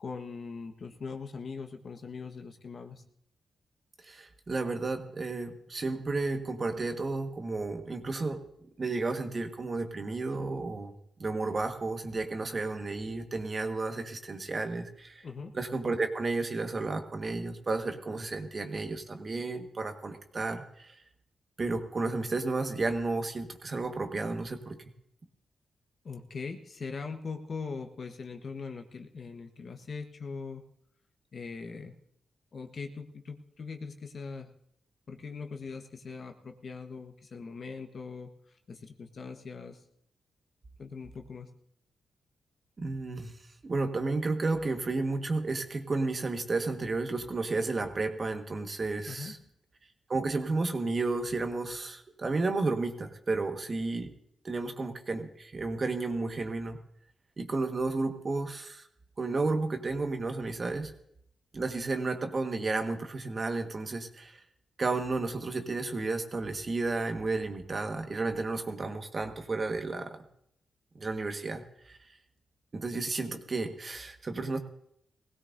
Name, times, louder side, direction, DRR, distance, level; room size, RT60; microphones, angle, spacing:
voice 1, 0.0-3.0 15.2-15.6 26.0-30.6 31.3-31.9 32.5-34.5 35.1-38.3 38.7-39.8 40.8-41.5 49.1-49.3, left 4 dB, 60° left, 5 dB, 1.3 m, -41 dB
voice 2, 4.0-8.4 8.8-10.9 11.2-15.3 15.5-20.9 21.6-24.8 42.8-43.3 43.6-49.4 50.1-54.1 54.4-56.8 57.4-58.9 59.2-60.9 61.5-64.4 64.8-70.2 70.9-72.0 72.7-74.6, right 3 dB, 45° right, 5 dB, 1.6 m, -32 dB
20.5 x 16.5 x 2.7 m, 0.73 s
cardioid pair, 60°, 0 cm